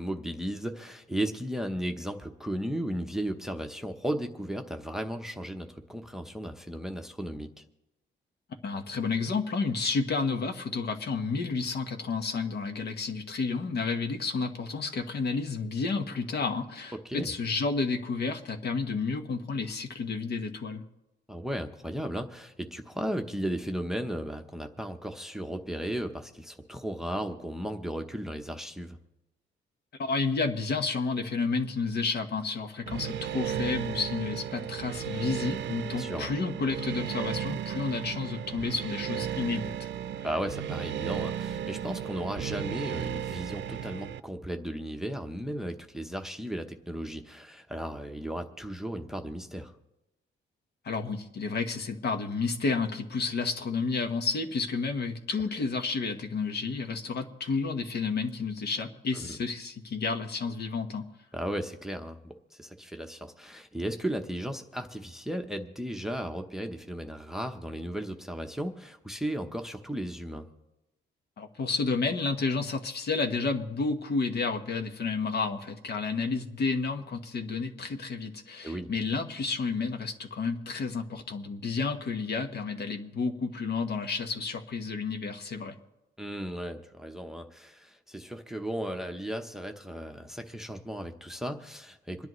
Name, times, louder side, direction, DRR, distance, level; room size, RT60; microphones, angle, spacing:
voice 1, 0.0-7.6 17.0-17.3 21.3-29.0 35.9-36.3 40.2-49.7 59.1-59.3 61.3-70.5 78.6-78.9 86.2-92.3, equal, ahead, 5 dB, 0.8 m, -35 dB
voice 2, 8.6-20.8 30.0-39.9 50.8-61.1 71.4-85.7, left 4 dB, 60° left, 6 dB, 1.3 m, -31 dB
sound 1, 32.9-44.2, right 9 dB, 70° right, 0.5 m, -35 dB
27.0 x 10.5 x 3.1 m, 0.93 s
cardioid pair, 120°, 19 cm